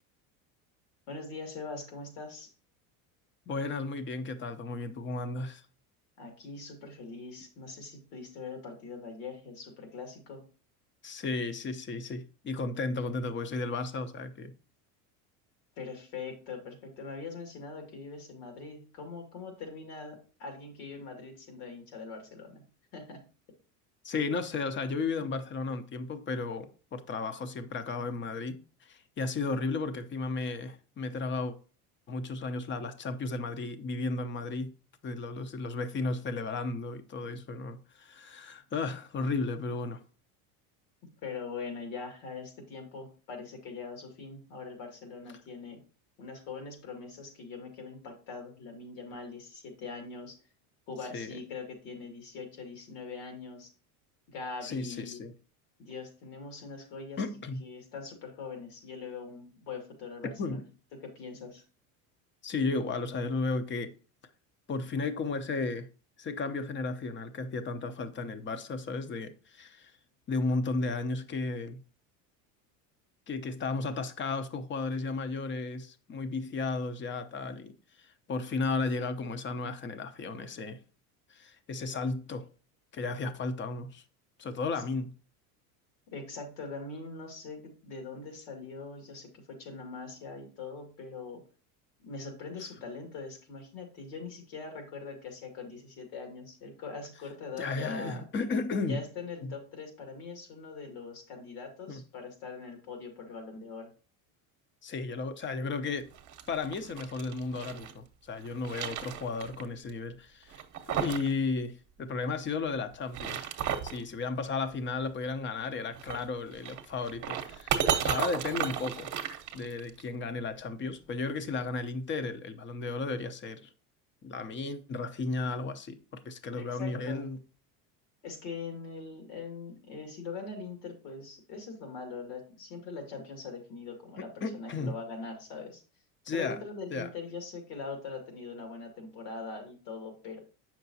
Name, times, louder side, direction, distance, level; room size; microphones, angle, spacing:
voice 1, 1.1-2.5 6.2-10.4 15.8-22.6 22.9-23.2 41.2-45.8 46.2-50.4 50.9-53.7 54.3-55.2 55.8-57.2 57.6-60.7 60.9-61.6 84.8-84.9 86.1-91.4 92.0-98.2 98.9-103.9 126.6-127.3 128.2-135.8 136.3-140.4, left 4 dB, 75° left, 2.3 m, -42 dB
voice 2, 3.5-5.6 11.0-14.5 24.0-31.5 32.1-34.7 35.0-40.0 51.1-51.3 54.6-55.3 57.2-57.6 60.2-60.6 62.4-63.9 64.7-65.9 66.2-69.9 70.3-71.8 73.3-77.7 78.0-80.8 81.3-82.5 82.9-84.0 84.4-85.1 97.6-99.0 99.4-99.5 101.9-102.0 104.8-106.1 106.5-110.6 110.9-113.5 113.8-119.1 119.5-123.7 124.2-127.4 134.2-134.9 136.2-136.6 136.9-137.1, left 3 dB, 25° left, 0.7 m, -34 dB
sound 1, 106.1-107.9 108.4-109.6 109.9-110.0 110.5-111.3 111.6-111.7 112.9-114.0 115.9-120.0, right 8 dB, 40° right, 0.9 m, -34 dB
7.3 x 6.0 x 2.7 m
supercardioid pair, 105°, 45 cm